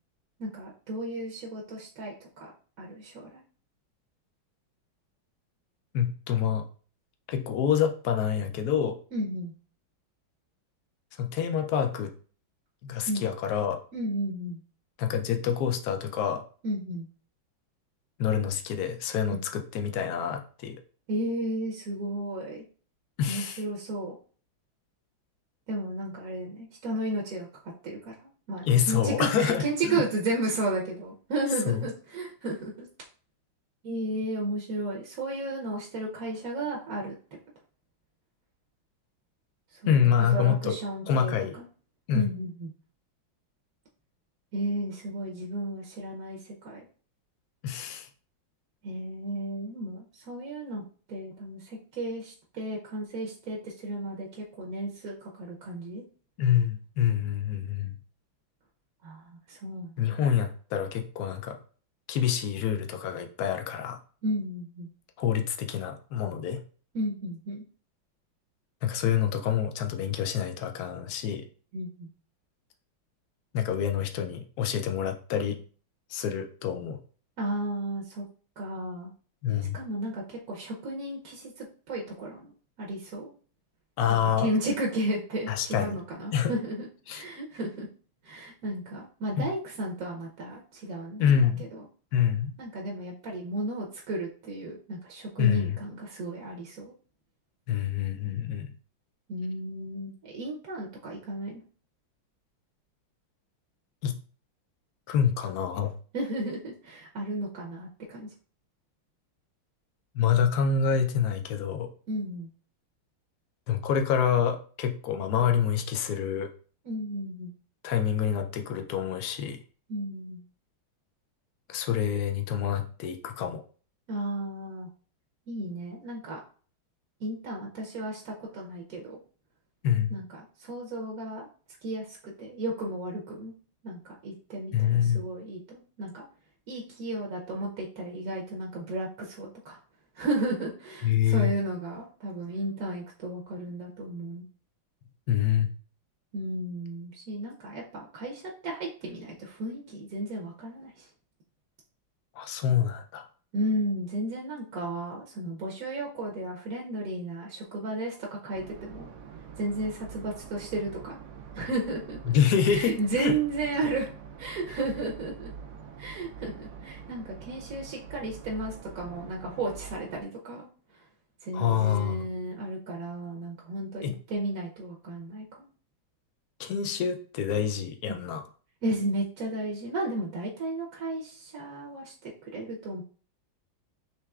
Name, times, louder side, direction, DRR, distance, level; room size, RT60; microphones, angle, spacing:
voice 1, 0.4-2.5 2.8-3.4 9.1-9.5 13.1-13.2 13.9-14.6 16.6-17.1 21.1-22.6 23.3-24.1 25.7-27.5 27.8-28.1 28.5-32.9 33.8-37.1 39.7-41.6 42.1-42.7 44.5-46.8 48.8-50.8 51.1-56.0 59.0-60.1 64.2-64.9 66.9-67.6 71.7-72.1 77.4-78.2 78.6-79.1 79.7-82.5 82.8-83.3 84.1-87.9 88.2-91.8 92.6-96.9 99.3-101.6 106.1-108.3 112.1-112.5 116.8-117.5 119.9-120.4 124.1-124.9 125.5-126.4 127.2-129.2 130.1-131.5 131.8-133.5 133.8-136.2 136.7-139.8 140.1-144.4 146.3-150.9 153.5-159.1 159.6-161.2 161.5-162.2 162.6-164.1 164.4-165.5 166.0-170.7 171.4-175.7 178.1-178.2 178.8-183.0, right 1 dB, 60° right, -1 dB, 1.0 m, -33 dB
voice 2, 5.9-6.6 7.3-8.9 11.2-12.1 12.8-13.8 15.0-16.4 18.2-20.8 23.2-23.6 28.7-30.0 31.7-31.9 39.9-40.8 41.1-41.6 42.1-42.3 47.6-48.1 56.4-58.0 60.0-61.6 62.1-64.0 65.2-66.6 68.8-71.5 73.5-75.6 76.1-77.0 79.4-79.8 84.0-84.5 85.5-86.0 86.3-86.6 87.1-87.2 89.3-89.5 91.2-91.6 92.1-92.5 95.4-95.8 97.7-98.7 104.0-104.2 105.1-105.9 110.1-111.9 113.7-116.5 117.8-119.6 121.7-123.6 129.8-130.2 134.7-135.3 141.0-141.5 145.3-145.7 152.4-153.2 162.3-163.3 171.5-172.3 174.0-174.2 176.6-178.4, left 8 dB, 75° left, 5 dB, 0.8 m, -27 dB
sound 1, 158.5-170.2, right 7 dB, 90° right, 1.5 m, -45 dB
5.6 x 3.3 x 2.3 m, 0.41 s
omnidirectional pair, 2.2 m